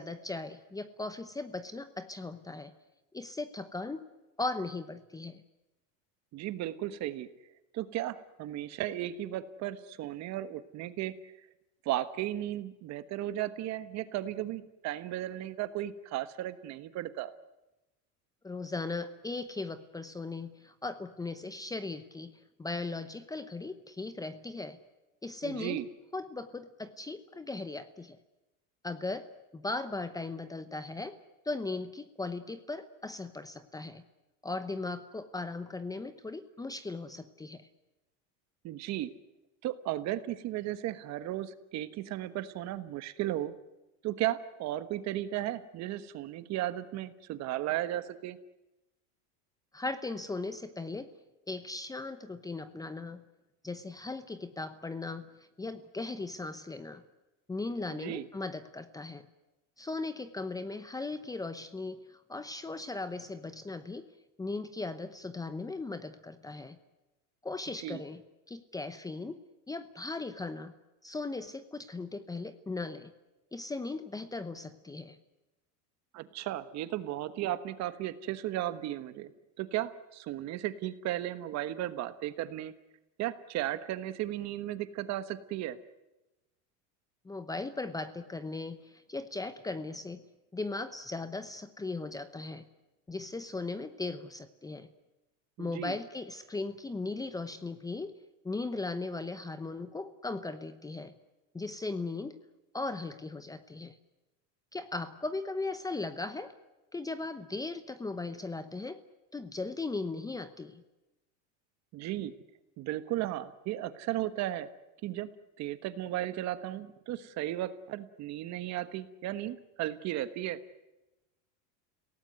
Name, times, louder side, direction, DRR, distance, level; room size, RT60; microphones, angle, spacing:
voice 1, 0.0-2.7 3.1-4.0 4.4-5.4 18.4-24.8 25.2-25.8 26.1-28.2 28.8-29.3 29.5-31.2 31.4-34.0 34.4-37.7 49.7-51.1 51.5-53.2 53.6-55.3 55.6-57.0 57.5-59.3 59.8-64.1 64.4-66.8 67.4-68.2 68.5-69.4 69.7-70.7 71.0-73.1 73.5-75.2 87.2-90.2 90.5-92.6 93.1-94.9 95.6-98.2 98.4-101.1 101.5-102.4 102.7-104.0 104.7-106.5 106.9-109.0 109.3-110.8, left 3 dB, 10° left, 12 dB, 0.9 m, -38 dB
voice 2, 6.3-7.3 7.7-11.3 11.8-17.3 25.4-25.9 38.6-39.1 39.6-43.5 44.0-48.4 57.9-58.3 67.8-68.0 76.1-79.3 79.6-82.7 83.2-85.8 95.6-95.9 111.9-112.3 112.8-114.7 115.0-115.3 115.6-120.6, right 13 dB, 45° right, 12 dB, 1.4 m, -35 dB
27.5 x 18.0 x 9.5 m, 1.0 s
supercardioid pair, 140°, 37 cm